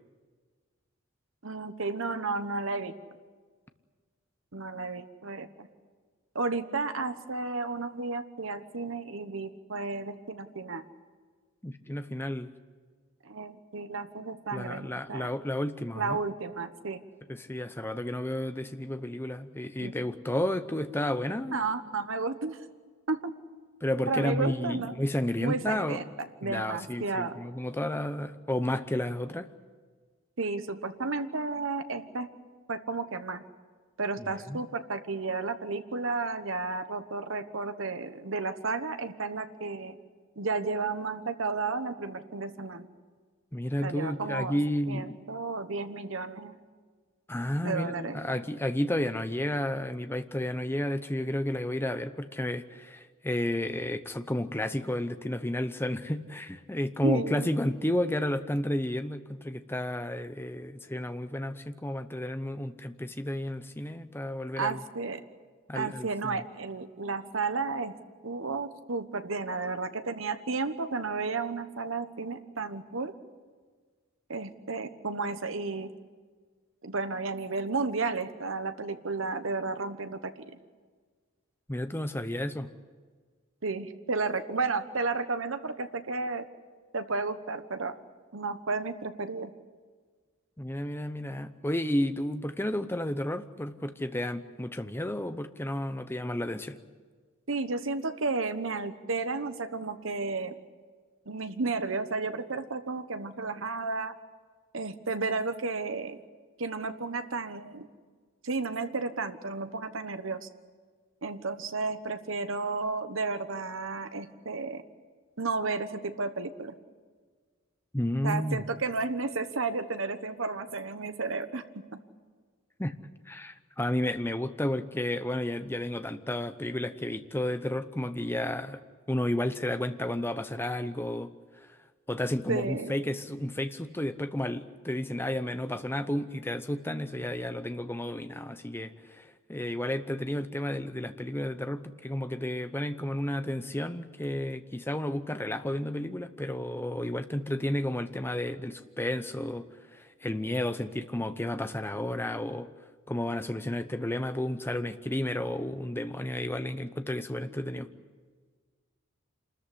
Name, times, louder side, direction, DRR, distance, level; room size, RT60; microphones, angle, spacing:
voice 1, 1.4-2.9 4.5-5.7 6.3-10.8 13.2-15.3 15.9-17.0 19.8-19.9 21.5-22.6 23.1-23.2 24.1-24.9 25.4-26.0 26.4-27.4 30.4-32.3 32.7-33.4 34.0-40.0 40.4-42.9 43.8-44.6 44.9-46.6 47.6-48.4 57.0-57.5 64.6-65.2 65.7-67.9 68.2-73.1 74.3-76.0 76.8-80.6 83.6-86.4 86.9-87.9 88.3-89.5 97.5-100.5 101.3-104.1 104.7-106.2 106.6-107.9 108.4-110.5 111.2-114.8 115.4-116.7 118.2-121.6 132.5-132.9, right 3 dB, 70° right, 10 dB, 1.2 m, -32 dB
voice 2, 11.6-12.5 14.5-16.2 17.3-21.6 23.8-26.0 26.4-29.5 34.2-34.6 43.5-45.2 47.3-64.8 65.7-66.4 81.7-82.7 90.6-96.8 117.9-118.6 122.8-123.0 123.3-128.8 129.1-131.8 132.1-152.7 153.1-157.9, left 1 dB, 10° left, 10 dB, 0.8 m, -32 dB
27.0 x 14.0 x 10.0 m, 1.5 s
head